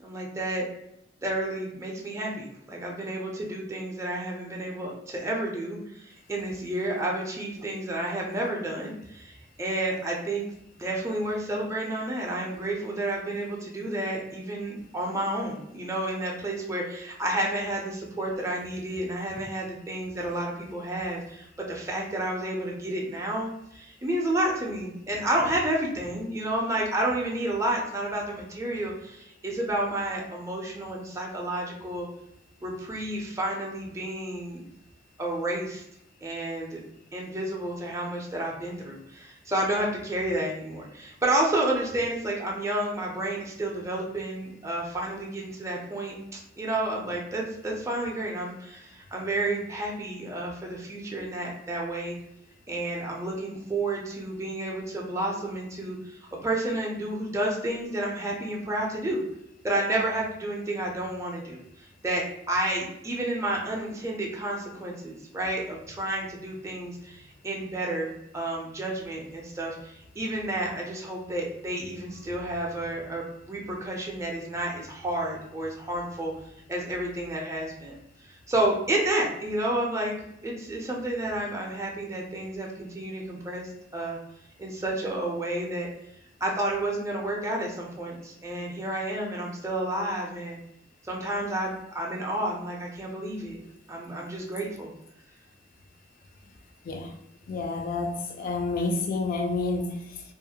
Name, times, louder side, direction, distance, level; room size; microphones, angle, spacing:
voice 1, 0.0-0.7 1.2-10.5 10.8-32.1 32.6-34.6 35.2-35.8 36.2-36.8 37.1-52.1 52.7-56.2 56.4-59.2 59.6-61.6 62.0-76.3 76.7-78.0 78.5-80.1 80.4-84.2 84.6-85.9 86.4-90.6 91.1-93.6 93.9-94.9, right 1 dB, 15° right, 0.4 m, -30 dB
voice 2, 97.5-100.2, left 3 dB, 50° left, 0.4 m, -29 dB
2.3 x 2.1 x 2.7 m
head